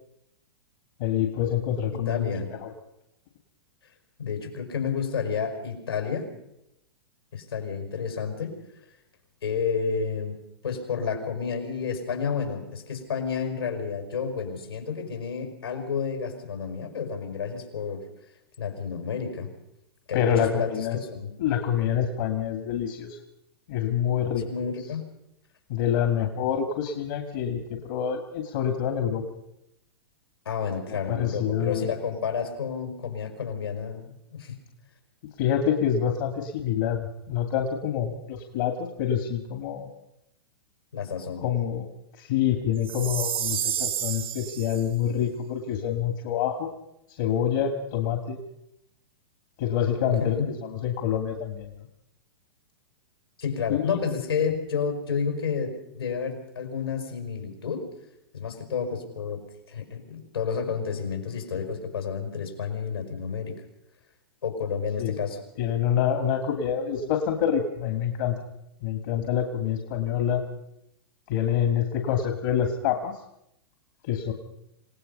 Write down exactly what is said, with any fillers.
Ahí puedes encontrar como mucho Italia. mejor. De hecho, creo que me gustaría Italia. Estaría interesante. Eh, pues por la comida y España, bueno, es que España en realidad yo, bueno, siento que tiene algo de gastronomía, pero también gracias por Latinoamérica, que hay Pero muchos la platos comida, que es- son, la comida en España es deliciosa. Es muy sí, rica. muy rica. Es de la mejor cocina que, que he probado, eh, sobre todo en Europa. Ah, bueno, Me ha claro, en Europa, pero si la parecido, comparas con comida colombiana, fíjate que es bastante similar, no tanto como los platos, pero sí como, la sazón. como, sí, tiene como, como ese sazón especial muy rico porque usan mucho ajo, cebolla, tomate, que es Ok. básicamente lo que usamos en Colombia también, ¿no? Sí, claro. No, pues Y, es que yo, yo digo que debe haber alguna similitud. Es más que todo, pues, por todos los acontecimientos históricos que pasaban entre España y Latinoamérica, o Colombia en este sí, caso. sí, tienen una, una comida, es bastante rica, a mí me encanta, me encanta la comida española, tienen este concepto de las tapas, que son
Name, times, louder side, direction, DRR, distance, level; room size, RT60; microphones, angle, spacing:
voice 1, 1.0-2.3 2.6-2.7 20.1-21.0 21.4-23.2 23.7-24.5 24.8-24.9 25.7-29.2 30.9-31.9 35.4-39.9 41.4-41.9 42.1-46.7 47.2-48.4 49.6-51.7 53.7-54.0 65.0-65.2 65.6-68.4 68.8-70.4 71.3-73.1 74.1-74.3, left 9 dB, 55° left, 6 dB, 2.5 m, -26 dB
voice 2, 2.1-2.5 4.2-6.3 7.3-8.5 9.4-10.4 10.6-18.1 18.6-19.5 20.1-21.3 24.4-25.0 30.5-34.6 40.9-41.5 50.0-50.5 53.4-57.9 58.3-59.4 59.7-63.6 64.4-65.4, left 6 dB, 80° left, 5 dB, 5.6 m, -30 dB
Chime, 42.8-44.8, right 10 dB, 70° right, 3.1 m, -30 dB
28.0 x 18.0 x 5.5 m, 0.81 s
hypercardioid pair, 110°, 13 cm